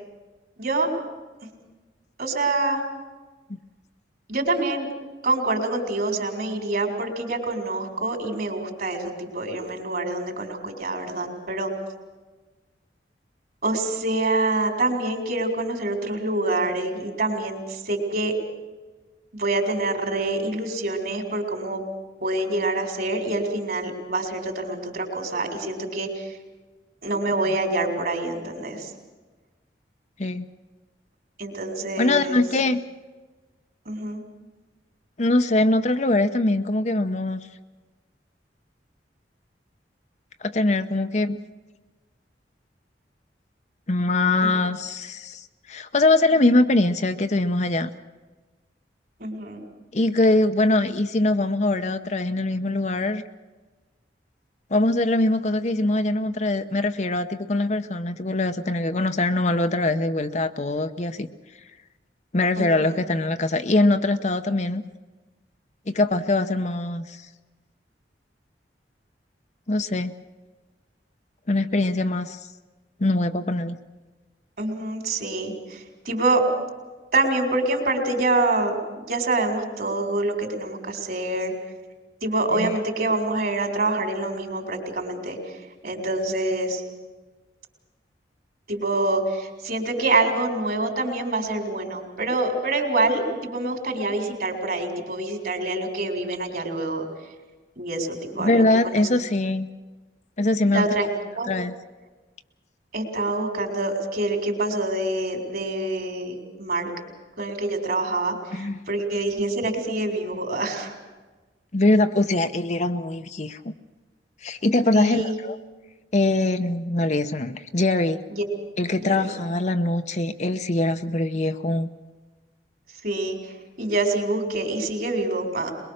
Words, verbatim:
Yo, o sea, yo también concuerdo contigo, o sea, me iría porque ya conozco y me gusta eso, tipo irme en lugares donde conozco ya, ¿verdad? Pero, o sea, también quiero conocer otros lugares y también sé que voy a tener re ilusiones por cómo puede llegar a ser y al final va a ser totalmente otra cosa y siento que no me voy a hallar por ahí, ¿entendés? Sí. Bueno, además Entonces, que, ujú, no sé, en otros lugares también como que vamos a tener como que ujú, más... O sea, va a ser la misma experiencia que tuvimos allá. ujú. Y que, bueno, y si nos vamos ahora otra vez en el mismo lugar, vamos a hacer la misma cosa que hicimos allá no otra vez. Me refiero a tipo con las personas, tipo le vas a tener que conocer nomás otra vez de vuelta a todos y así. Me refiero a los que Ujú. están en la casa y en otro estado también. Y capaz que va a ser más, no sé, una experiencia más nueva con él. Ujú, sí, tipo, también porque en parte ya, ya sabemos todo lo que tenemos que hacer. Tipo, obviamente que vamos a ir a trabajar en lo mismo prácticamente. Entonces, tipo, siento que algo nuevo también va a ser bueno. Pero, pero igual, tipo, me gustaría visitar por ahí, tipo, visitarle a los que viven allá luego. Y eso, tipo, a los que ¿Verdad? Eso conocen. sí. Eso sí me La otra gustaría vez hacer otra vez. estaba buscando qué, qué pasó de, de Mark, con el que yo trabajaba, porque dije, ¿será que sigue vivo? ¿Verdad? O sea, él era muy viejo. ¿Y te acordás del otro? Y Eh, me olvidé su nombre. Jerry, Ye- el que Jerry, trabajaba a la noche, él sí era súper viejo. sí, y yo así busqué y sigue vivo. Ah,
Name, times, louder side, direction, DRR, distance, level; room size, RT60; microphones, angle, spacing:
voice 1, 0.6-0.9 2.2-2.8 4.3-4.9 5.2-11.7 13.6-18.3 19.3-21.8 22.2-26.4 27.0-28.9 31.4-32.4 33.9-34.2 44.4-44.5 49.2-49.6 62.6-63.0 74.6-76.5 77.1-81.5 82.2-85.6 85.8-86.8 88.7-97.0 97.8-99.1 100.7-101.1 101.4-101.5 102.9-106.9 107.4-111.0 114.9-115.4 118.3-118.4 119.0-119.1 123.0-123.4 123.8-125.7, right 2 dB, 55° right, 4 dB, 4.1 m, -26 dB
voice 2, 32.0-32.8 35.2-37.4 40.4-41.4 43.9-47.9 49.9-53.2 54.7-61.3 62.3-64.8 65.9-67.2 69.7-70.1 71.5-72.4 73.0-73.8 82.6-82.8 98.4-99.7 100.4-100.9 101.5-101.7 108.5-108.8 111.7-113.7 114.4-115.6 116.1-118.2 118.8-121.9, left 2 dB, 40° left, 8 dB, 0.8 m, -22 dB
22.5 x 22.0 x 6.5 m, 1.2 s
head